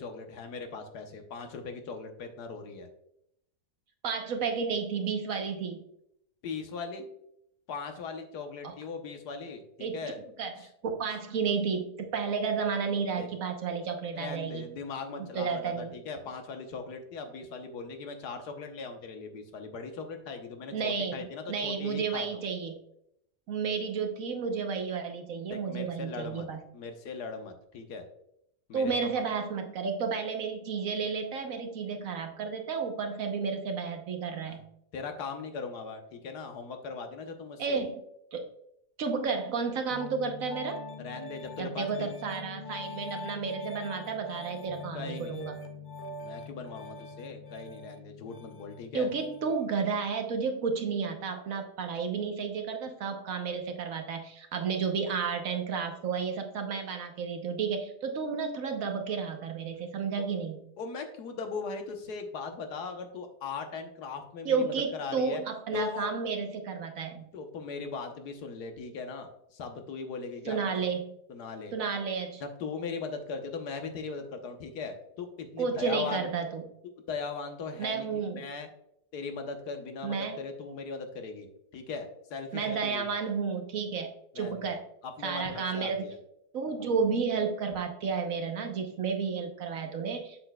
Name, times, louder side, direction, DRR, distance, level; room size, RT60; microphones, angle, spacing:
voice 1, 0.0-2.9 6.4-7.0 7.7-10.2 10.6-10.7 13.2-13.3 14.1-22.4 25.5-26.5 26.7-28.0 28.7-28.9 34.5-34.6 34.9-37.8 41.0-42.2 44.9-45.4 46.1-49.1 60.2-60.3 60.8-65.4 65.7-66.1 67.3-70.9 71.3-71.7 72.4-76.3 77.1-78.1 78.4-78.7 79.1-81.5 81.7-83.1 84.3-84.8 85.0-86.2, left 4 dB, 80° left, 6 dB, 1.5 m, -39 dB
voice 2, 4.0-5.8 8.6-8.7 9.8-10.0 10.4-14.7 15.2-16.0 20.7-22.8 23.5-26.6 28.7-34.6 37.6-38.0 38.3-38.4 39.0-40.8 41.6-45.6 48.9-60.6 64.4-67.3 70.5-71.1 71.7-72.4 75.6-76.6 77.8-78.5 80.0-80.4 82.5-84.1 84.3-84.8 85.2-86.1 86.5-90.4, right 5 dB, 60° right, 4 dB, 1.2 m, -32 dB
Piano, 39.9-49.6, left 3 dB, 50° left, 0.6 m, -43 dB
7.5 x 7.0 x 2.2 m, 0.76 s
omnidirectional pair, 1.7 m